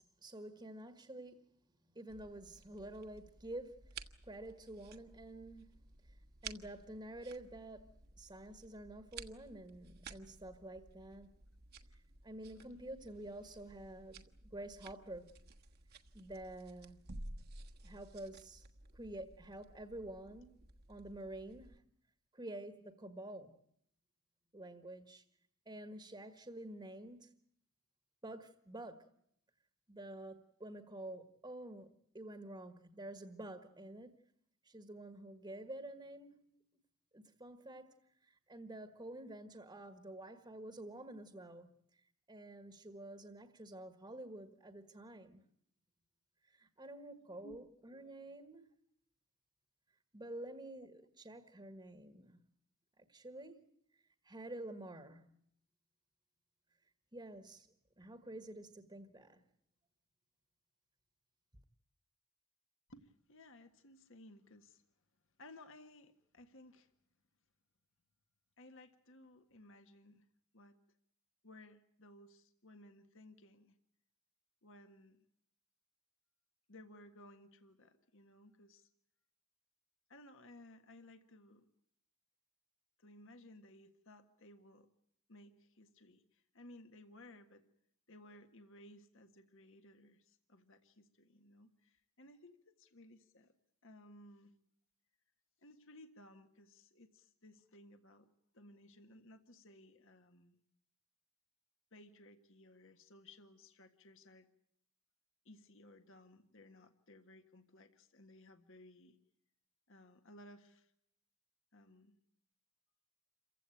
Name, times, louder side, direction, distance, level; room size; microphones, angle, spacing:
voice 1, 0.0-1.5 1.9-5.8 6.1-6.2 6.4-7.9 8.2-11.4 11.9-15.4 16.1-17.1 17.8-18.6 18.9-21.8 22.3-23.6 24.5-25.2 25.6-27.4 28.2-29.1 29.9-34.2 34.6-36.5 37.1-42.0 42.3-45.4 46.4-48.7 50.1-52.4 53.0-53.7 54.2-55.2 57.1-57.7 58.0-59.4, right 1 dB, 20° right, 1.5 m, -49 dB
sound 1, 2.1-21.8, right 3 dB, 45° right, 1.4 m, -55 dB
voice 2, 62.9-64.8 65.4-66.9 68.6-70.3 70.5-70.8 71.4-73.7 74.6-75.2 76.7-78.9 80.1-81.7 83.0-84.9 85.3-87.6 88.1-93.5 93.8-94.5 95.6-98.3 98.5-100.6 101.9-104.5 105.4-109.2 109.9-110.9 111.7-112.2, left 1 dB, 60° left, 1.7 m, -59 dB
28.0 x 16.0 x 9.1 m
head